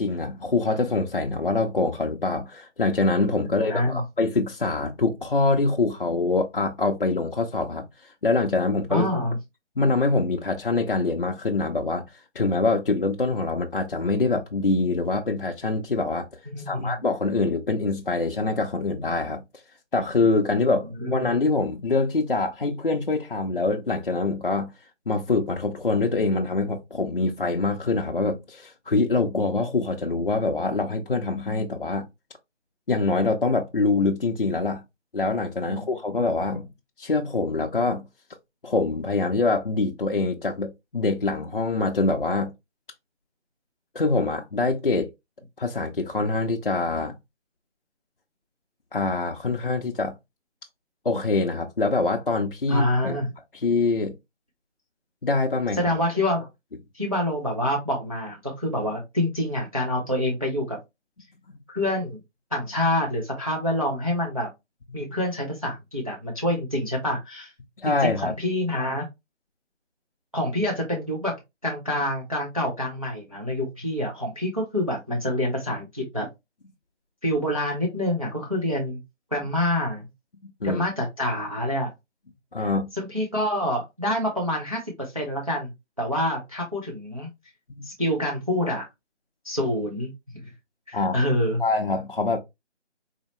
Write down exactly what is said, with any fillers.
จริงอะครูเขาจะสงสัยนะว่าเราโกงเขาหรือเปล่าหลังจากนั้นผมก็เลยแบบว่าอาไปศึกษาทุกข้อที่ครูเขาอ่าเอาไปลงข้อสอบอะครับแล้วหลังจากนั้นผมก็รู้สึกว่าอามันทำให้ผมมี passion ในการเรียนมากขึ้นนะแบบว่าถึงแม้ว่าจุดเริ่มต้นของเรามันอาจจะไม่ได้แบบดีหรือว่าเป็น passion ที่แบบว่าอืสามารถบมอกคนอื่นหรือเป็น inspiration ให้กับคนอื่นได้ครับแต่คือการที่แบบอืวันนั้นที่ผมเลือกที่จะให้เพื่อนช่วยทำแล้วหลังจากนั้นผมก็มาฝึกมาทบทวนด้วยตัวเองมันทำให้ผมผมมีไฟมากขึ้นอะครับว่าแบบ เฮ้ยเรากลัวว่าครูเขาจะรู้ว่าแบบว่าเราให้เพื่อนทำให้แต่ว่าอย่างน้อยเราต้องแบบรู้ลึกจริงๆแล้วล่ะแล้วหลังจากนั้นครูเขาก็แบบว่าเชื่อผมแล้วก็ผมพยายามที่จะแบบดีดตัวเองจากแบบเด็กหลังห้องมาจนแบบว่าคือผมอะได้เกรดภาษาอังกฤษค่อนข้างที่จะอ่าค่อนข้างที่จะโอเคนะครับแล้วแบบว่าตอนพี่อไปาอะพี่ได้บ้างไหมแสครับดงว่าที่ว่าที่วาโลแบบว่าบอกมาก็คือแบบว่าจริงๆอะการเอาตัวเองไปอยู่กับเพื่อนต่างชาติหรือสภาพแวดล้อมให้มันแบบมีเพื่อนใช้ภาษาอังกฤษอะมันช่วยจริงๆใช่เปล่าจใช่ริงๆของครับพี่นะของพี่อาจจะเป็นยุคแบบกลางๆกลางเก่ากลางใหม่มั้งในยุคพี่อะของพี่ก็คือแบบมันจะเรียนภาษาอังกฤษแบบฟีลโบราณนิดหนึ่งอะก็คือเรียน grammar อืม grammar จ๋าๆเลยอะ อาซึ่งพี่ก็ได้มาประมาณห้าสิบเปอร์เซ็นต์แล้วกัน แต่ว่าถ้าพูดถึงสกิลการพูดอะศูนย์ อ๋อเออใช่ครับเพราะแบบ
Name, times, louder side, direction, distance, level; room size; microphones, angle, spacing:
voice 1, 0.0-9.1 9.8-12.0 12.3-16.3 16.7-19.4 19.9-24.7 25.1-32.1 32.9-34.8 35.1-36.7 37.0-38.0 38.6-42.5 43.9-45.1 45.6-47.2 48.9-50.1 51.0-53.2 53.5-54.1 55.2-55.9 64.9-65.0 67.8-68.3 80.6-80.8 82.5-82.9 87.7-87.9 90.9-91.2 91.6-92.4, left 3 dB, 50° left, 0.5 m, -24 dB
voice 2, 3.4-4.0 8.9-9.4 16.5-16.9 21.0-21.2 35.7-35.9 52.7-53.3 55.7-56.5 56.9-60.8 61.7-62.2 62.5-64.5 64.9-67.5 67.8-69.1 70.3-71.3 71.6-76.3 77.2-79.0 79.3-80.1 80.6-81.9 82.6-85.7 86.0-87.3 87.8-88.8 89.4-90.4 90.9-91.6, left 1 dB, 30° right, 0.6 m, -27 dB
4.0 x 2.7 x 2.9 m
figure-of-eight pair, 175°, 36 cm